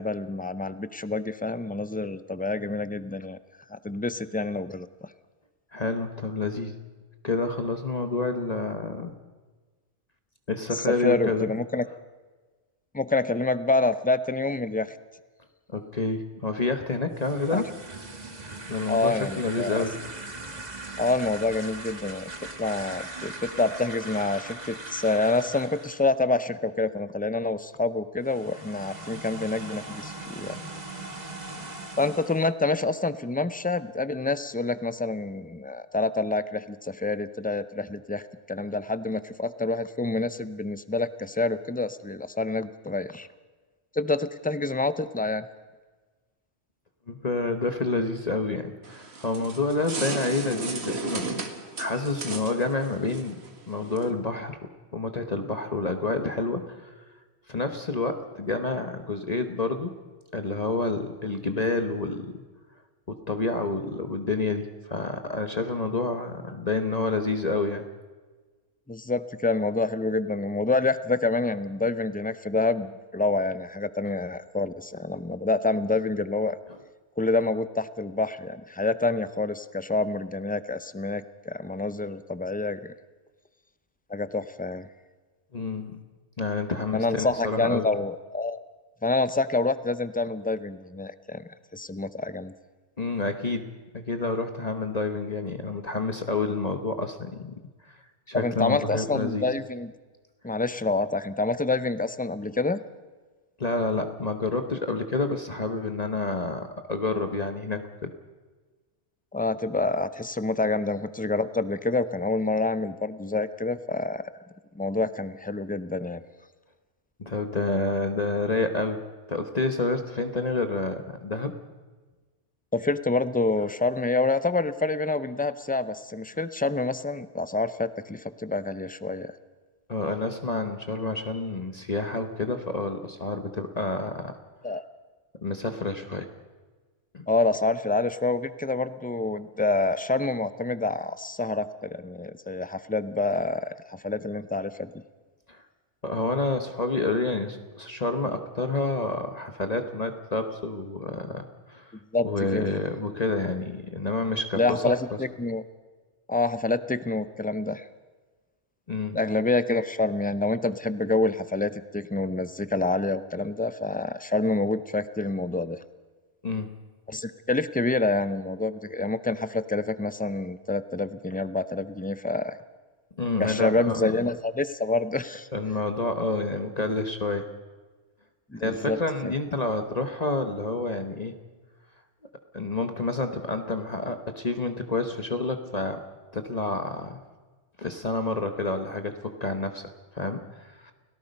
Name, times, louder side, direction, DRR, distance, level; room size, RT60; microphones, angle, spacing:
voice 1, 0.0-3.4 3.7-4.9 10.7-11.9 12.9-14.9 17.5-17.6 18.9-19.8 21.0-22.3 22.6-30.6 32.0-43.3 44.0-45.5 68.9-76.6 77.2-82.9 84.1-84.9 86.9-88.6 89.0-91.4 91.7-92.5 98.3-99.9 100.4-102.8 109.3-114.2 114.7-116.2 122.7-129.3 134.6-134.8 137.3-143.7 144.0-144.9 152.1-152.7 154.5-155.6 156.3-157.8 159.1-165.8 167.1-172.6 173.4-175.5 178.5-179.3, left 3 dB, 10° left, 13 dB, 0.5 m, -27 dB
voice 2, 5.7-6.8 7.2-9.1 10.5-11.5 15.7-17.7 18.7-20.0 31.6-31.7 47.1-51.5 51.8-53.4 53.7-56.9 57.5-59.9 60.3-62.4 63.1-67.8 85.5-86.0 86.4-87.9 93.0-97.6 97.9-98.0 98.3-99.4 103.6-108.1 117.2-119.0 119.3-121.5 129.9-134.4 135.4-136.3 137.1-137.3 145.5-145.6 146.0-151.9 152.2-155.0 158.9-159.2 166.4-166.7 173.2-174.1 175.5-177.5 178.6-181.3 182.5-186.0 186.3-187.2 187.8-190.9, left 3 dB, 35° left, 7 dB, 1.2 m, -29 dB
sound 1, 17.1-26.1 28.2-32.5, right 2 dB, 35° right, 1.9 m, -40 dB
sound 2, 48.8-54.1, right 4 dB, 65° right, 2.0 m, -35 dB
29.5 x 18.0 x 5.4 m, 1.3 s
omnidirectional pair, 1.2 m